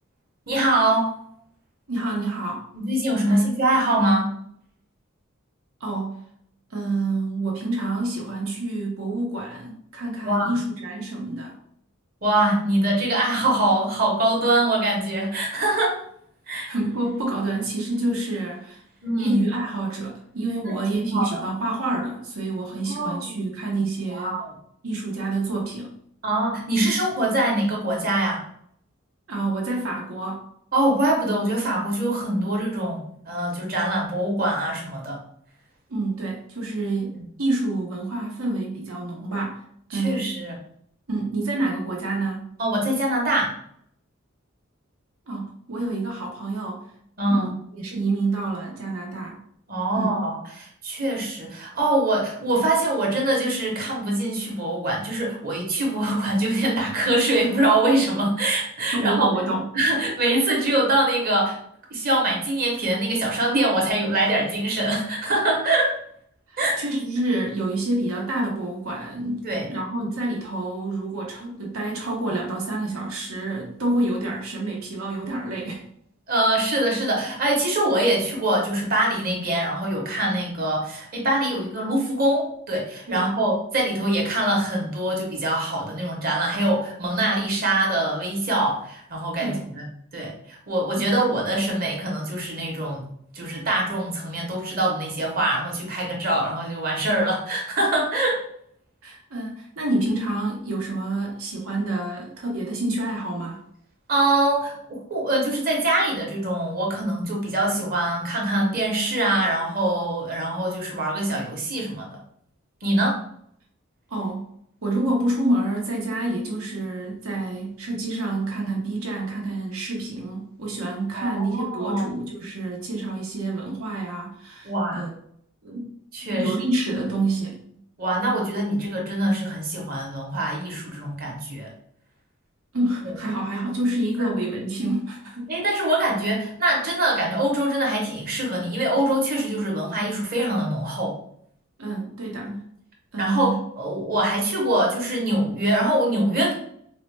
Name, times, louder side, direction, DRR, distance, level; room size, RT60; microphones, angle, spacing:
voice 1, 0.5-1.1 2.7-4.3 10.2-10.6 12.2-16.0 16.5-16.7 19.0-19.4 20.6-21.4 22.8-23.4 24.1-24.5 26.2-28.4 30.7-35.2 37.1-37.2 39.9-40.5 42.6-43.5 47.2-47.5 49.7-59.3 59.7-61.6 61.9-66.0 66.6-66.8 69.4-69.7 76.3-89.8 90.1-93.1 93.3-98.4 104.1-112.2 112.8-113.2 121.1-122.2 124.6-125.0 126.1-126.5 128.0-131.7 133.0-133.2 134.2-134.4 135.5-141.2 142.4-142.5 143.2-146.5, right 1 dB, 45° right, -1 dB, 0.9 m, -23 dB
voice 2, 1.9-2.6 3.3-3.5 5.8-6.2 6.7-11.6 16.5-18.8 19.2-24.4 24.8-26.0 29.3-30.4 35.9-39.6 39.9-40.4 41.1-42.5 45.3-46.9 47.3-49.4 49.9-50.1 58.9-59.7 66.5-75.8 83.1-83.3 89.4-89.6 91.0-91.1 99.0-103.6 114.1-114.5 114.8-125.1 125.6-125.9 126.2-127.6 132.7-135.5 141.8-142.5 143.1-143.5, right 2 dB, 85° right, -2 dB, 0.9 m, -28 dB
3.9 x 2.1 x 3.2 m, 0.67 s
head